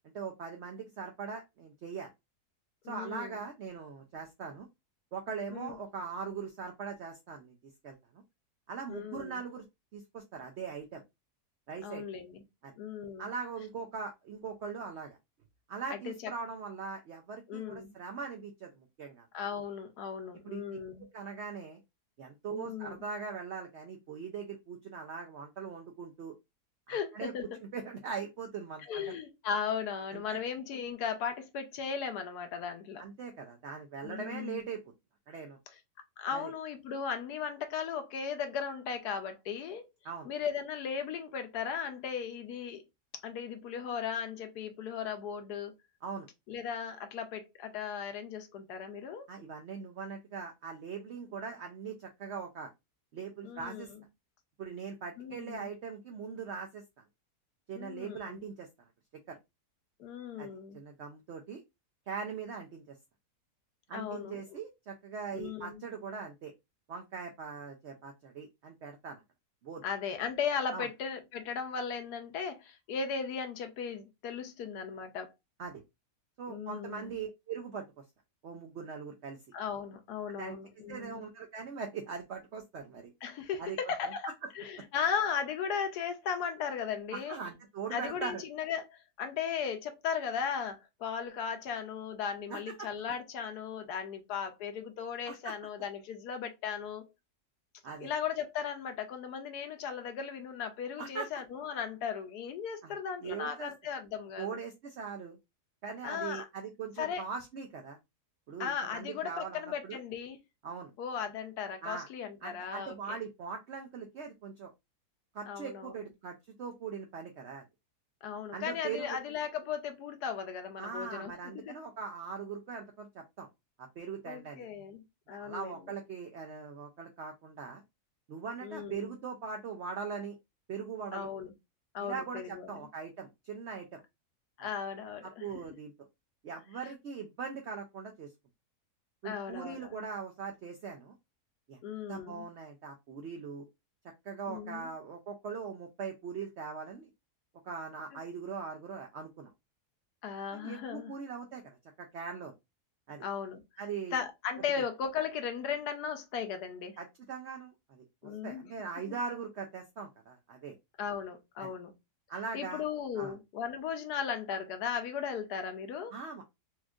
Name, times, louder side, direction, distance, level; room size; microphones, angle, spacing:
voice 1, 0.1-2.1 2.8-4.7 5.1-7.6 7.8-7.9 8.7-9.6 9.9-11.0 11.7-12.0 12.6-12.7 13.2-15.2 15.7-19.3 20.4-20.6 21.0-21.8 22.2-26.3 26.9-27.3 27.7-29.0 30.1-30.4 33.0-34.8 35.3-35.6 36.3-36.5 40.0-40.3 46.0-46.3 49.3-52.7 53.1-53.9 54.6-57.0 57.7-58.7 59.3-59.4 60.4-61.6 62.1-63.0 63.9-66.5 66.9-69.2 69.6-69.8 70.7-70.9 75.6-75.8 76.4-77.9 78.4-79.4 80.4-80.6 80.9-83.1 83.6-84.1 87.1-88.4 92.5-92.9 95.3-95.5 97.8-98.1 101.0-101.3 102.8-102.9 103.2-103.7 104.4-105.4 105.8-108.0 108.5-110.0 110.6-110.9 111.8-112.1 112.4-114.7 115.3-117.6 118.5-119.2 120.8-123.5 123.8-124.7 125.3-127.8 128.3-130.4 130.7-131.3 132.0-134.0 134.6-134.7 135.2-135.9 136.4-138.3 139.2-141.1 141.7-141.8 142.1-143.7 144.2-147.1 147.6-149.5 150.5-152.5 153.1-153.2 153.8-154.2 154.8-154.9 157.0-160.7 161.6-161.7 162.3-162.8 163.1-163.3 166.1-166.4, right 5 dB, 75° right, 0.6 m, -41 dB
voice 2, 2.8-3.5 5.5-5.8 8.9-9.4 11.8-12.4 12.8-13.3 15.9-16.3 17.5-17.9 19.3-21.1 22.5-23.0 26.9-27.6 28.9-33.0 34.0-34.6 36.2-39.9 40.2-42.8 43.2-45.7 46.5-49.3 53.4-54.0 55.2-55.7 57.7-58.5 60.0-60.8 63.9-64.6 65.3-65.8 69.8-75.3 76.5-77.1 79.5-81.2 83.2-84.3 84.5-87.4 87.9-97.1 98.0-104.6 106.0-106.5 107.0-107.2 108.6-110.4 111.0-113.2 115.5-116.0 118.2-121.8 124.3-125.8 128.6-129.1 131.1-131.5 131.9-132.9 134.6-135.4 139.2-140.0 141.8-142.4 144.5-144.9 148.1-148.2 150.2-151.1 153.2-153.6 154.1-157.0 158.2-158.7 161.0-161.9 162.5-166.1, left 7 dB, 75° left, 1.2 m, -37 dB
4.3 x 2.4 x 2.4 m
omnidirectional pair, 1.7 m